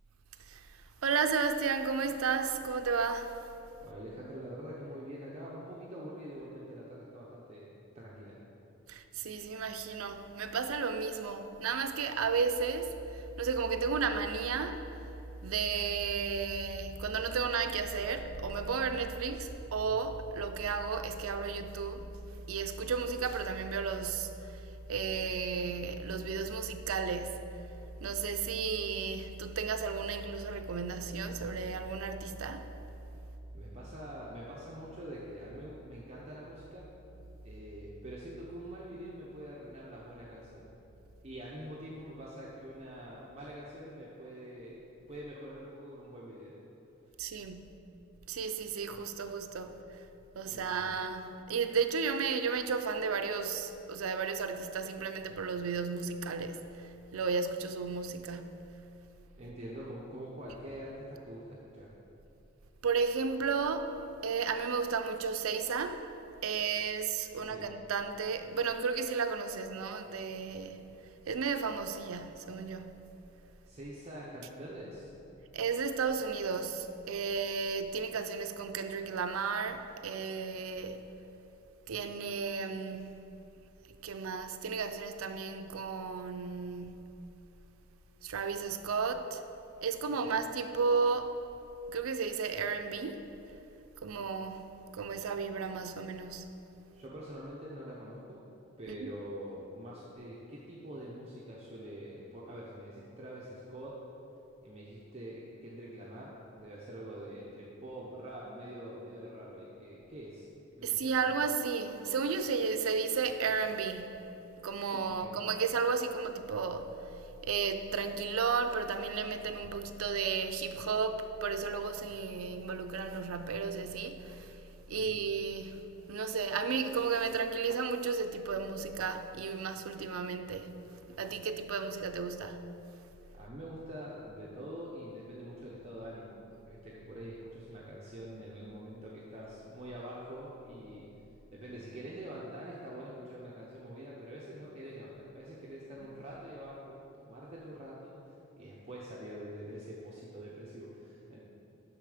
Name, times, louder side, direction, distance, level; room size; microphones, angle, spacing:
voice 1, 0.5-3.4 8.9-14.8 15.4-27.6 28.0-32.7 47.2-47.8 48.3-50.0 50.4-58.8 62.8-63.9 64.2-66.1 66.4-70.9 71.3-73.1 75.5-81.0 81.9-83.2 84.0-87.2 88.2-89.4 89.8-91.4 91.9-93.3 94.0-96.5 98.9-99.1 110.8-114.3 114.6-117.0 117.4-124.6 124.9-130.8 131.1-132.7 146.0-146.1, right 5 dB, 85° right, 0.5 m, -33 dB
voice 2, 3.8-7.7 7.9-8.4 33.5-36.9 37.4-40.7 41.2-46.6 50.5-50.9 59.4-61.9 67.3-67.7 73.6-75.1 90.2-90.4 96.9-98.4 98.8-104.0 104.6-110.5 110.8-111.3 115.1-115.4 124.9-125.2 133.3-141.1 141.5-151.4, equal, 30° right, 0.8 m, -45 dB
7.3 x 6.3 x 5.0 m
head